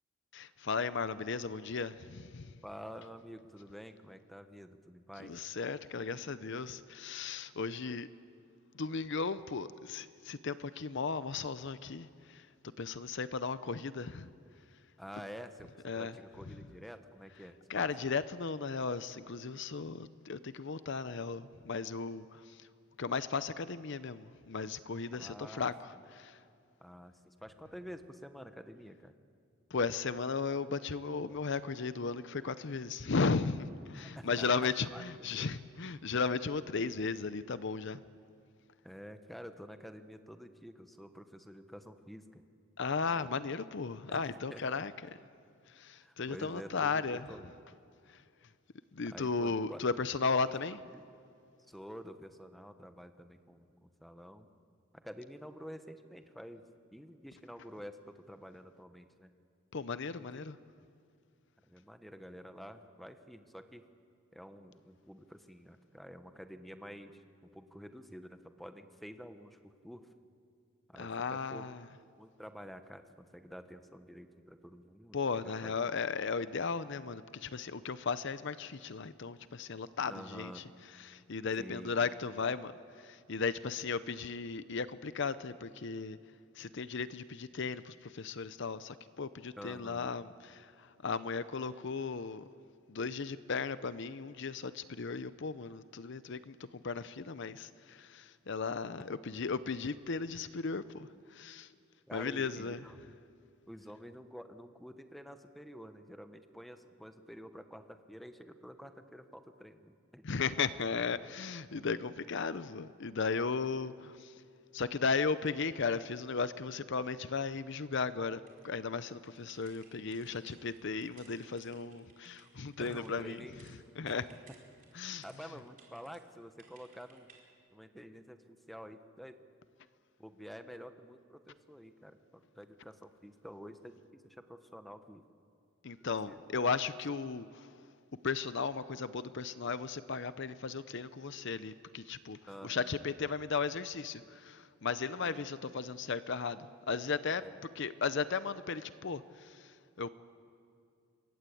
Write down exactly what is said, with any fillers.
Fala aí, Marlon, beleza? Bom dia. Fala, meu amigo, tudo bem? Como é que tá a vida? Tudo em Tudo paz? certo, cara, graças a Deus. Hoje, domingão, pô, esse, esse tempo aqui, mó, mó solzão aqui. Tô pensando em sair pra dar uma corrida. Ah, é? Você, você pratica É, corrida direto? Como é que é que você cara, faz? direto não, na real. eu- Inclusive, eu sou, eu tenho que voltar, na real. Mas eu, o que eu mais faço é academia mesmo. Mas corrida, assim, eu tô Ah, fraco. sim. Ah, sim. Você faz quantas vezes por semana academia, cara? Pô, essa semana eu bati o meu, meu recorde aí do ano, que foi quatro vezes. Mas geralmente, geralmente eu vou três vezes ali, tá bom já. É, cara, eu tô na academia todo dia, que eu sou professor de educação física. Ah, maneiro, pô. Ah, então, caraca. Então já estamos Pois na é, tua todo dia eu área. tô lá. E Aí vou tu, tu é quatro, personal lá também? sou do personal, trabalho também com, com salão. A academia inaugurou recentemente, faz quinze dias que inaugurou essa que eu tô trabalhando atualmente, né? Pô, maneiro, maneiro. É maneira, a galera lá vai firme, só que é um, um público assim, é uma academia mais, um público reduzido, né? Só podem seis alunos por turno. Aí fica, pô, Ah, muito trabalhar, cara. Você consegue dar atenção direitinho pra todo mundo, pô, na real organizadinho. é, é o ideal, né, mano? Porque, tipo assim, o que eu faço é a Smart Fit lá. Então, tipo assim, é lotado de Aham, gente. E daí, dependendo do sim, horário que tu vai, mano. E daí, tipo assim, eu pedi. E é complicado, tá? Porque você tem o direito de pedir treino pros professores e tal. Só que, pô, eu pedi o treino aham. lá. A mulher colocou dois dias de perna pra mim, um dia só de superior. E eu, pô, mano, tudo bem, tudo bem que eu tô com perna fina, mas. Ela. Eu pedi, eu pedi treino de superior, pô. Mas Cara, eu não beleza, entendi, né? não. Os homens não, go- não curtem treinar superior, né? Geralmente põe a, põe a superior pra quarta-feira, aí chega toda quarta-feira falta o treino, né? E daí é complicado, pô. E daí eu. Só que daí eu peguei, cara, fiz um negócio que você provavelmente vai me julgar agora, ainda mais sendo professor. Eu peguei o chat G P T e mandei ele fazer um, um treino Um pra mim. treininho. Rapaz, mas vou te falar que se você colocar num- numa inteligência artificial aí, vai- bobear é melhor que muito professor aí, cara. Faculdade de educação física hoje tá difícil achar profissional que Então, você. eu acho que o, o personal, uma coisa boa do personal é você pagar pra ele fazer o treino com você ali. Porque, tipo, o chat Aham, G P T vai me dar o exercício. Mas ele não vai ver se eu tô fazendo certo ou errado. Às vezes até, porque, às vezes até mando pra ele, tipo, pô, eu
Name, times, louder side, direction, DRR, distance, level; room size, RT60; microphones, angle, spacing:
voice 1, 0.3-2.5 5.2-8.1 8.7-12.5 12.8-14.3 15.8-16.1 17.7-22.6 23.0-25.7 26.1-26.4 29.7-38.0 42.8-44.9 45.7-47.2 48.1-48.2 48.9-50.8 59.7-60.6 71.0-71.8 75.1-80.6 81.0-82.7 83.0-86.2 86.6-92.5 92.9-101.7 102.1-102.8 110.2-114.3 114.7-123.4 124.0-124.2 124.9-125.2 135.8-137.7 138.2-142.4 142.6-147.4 147.8-150.1, left 5 dB, 60° left, 14 dB, 0.7 m, -36 dB
voice 2, 2.6-5.4 15.0-17.9 25.1-25.7 26.8-29.1 34.0-34.5 34.9-35.0 35.3-35.5 38.8-42.4 43.1-43.3 44.1-44.6 45.9-47.6 49.1-49.8 50.7-51.0 51.7-54.5 54.9-56.6 56.9-59.3 60.1-60.4 61.7-63.8 64.3-67.2 67.5-70.0 70.9-71.7 72.2-75.2 75.4-75.8 80.1-80.6 81.6-81.9 89.6-90.1 102.1-103.2 103.7-110.3 122.8-123.6 124.1-124.2 125.2-127.3 127.7-129.4 130.2-132.2 132.5-135.2 136.0-136.4 142.5-143.0 145.2-145.5 147.4-147.6, equal, ahead, 8 dB, 1.1 m, -49 dB
sound 1, 118.5-123.7 124.1-126.2 126.6-127.4, right 5 dB, 40° right, 4.7 m, -62 dB
27.0 x 22.5 x 8.5 m, 2.3 s
head